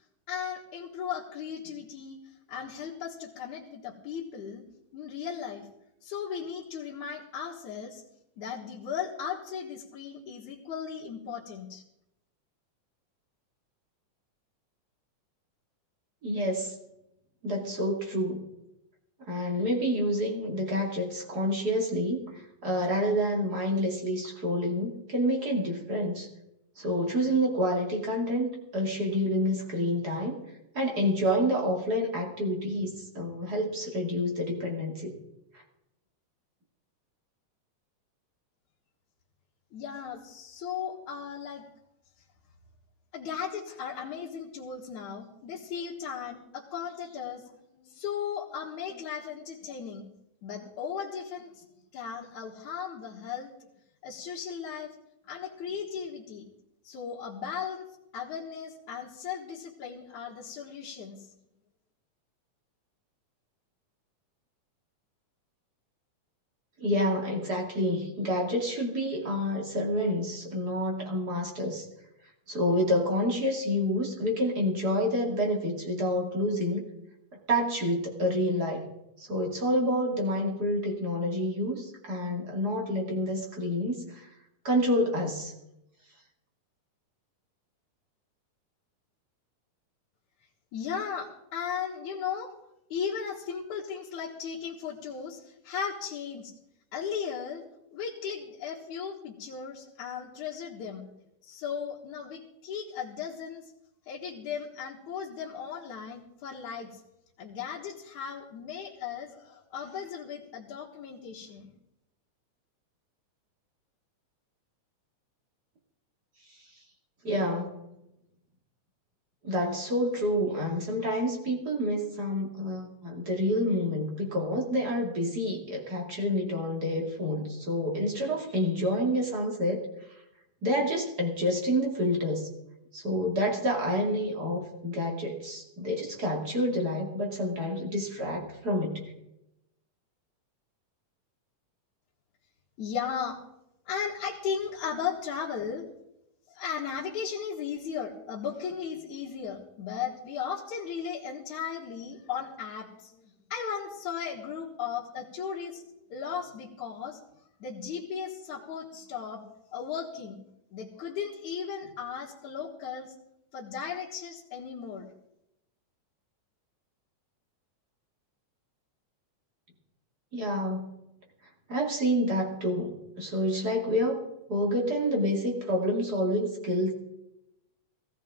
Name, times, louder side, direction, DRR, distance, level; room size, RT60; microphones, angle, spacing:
voice 1, 0.3-4.6 4.9-5.7 6.0-8.0 8.4-11.8 39.7-41.6 43.1-50.1 50.4-51.6 51.9-53.5 54.0-55.0 55.3-56.5 56.8-57.9 58.1-61.4 90.7-92.5 92.9-96.5 96.9-97.6 97.9-101.2 101.4-103.7 104.1-107.0 107.4-111.7 142.8-143.4 143.9-145.9 146.5-155.8 156.1-157.2 157.6-159.5 159.7-160.4 160.7-163.1 163.5-165.1, left 7 dB, 75° left, -4 dB, 2.9 m, -36 dB
voice 2, 16.2-16.8 17.4-18.5 19.3-26.3 26.8-30.4 30.7-35.2 66.8-71.9 72.5-76.8 77.5-78.9 79.2-84.3 84.6-85.5 117.2-117.8 119.4-129.9 130.6-132.5 132.9-139.0 170.3-170.9 171.7-174.2 174.5-176.9, equal, 35° right, 0 dB, 2.6 m, -28 dB
18.0 x 15.5 x 3.7 m, 0.86 s
omnidirectional pair, 3.5 m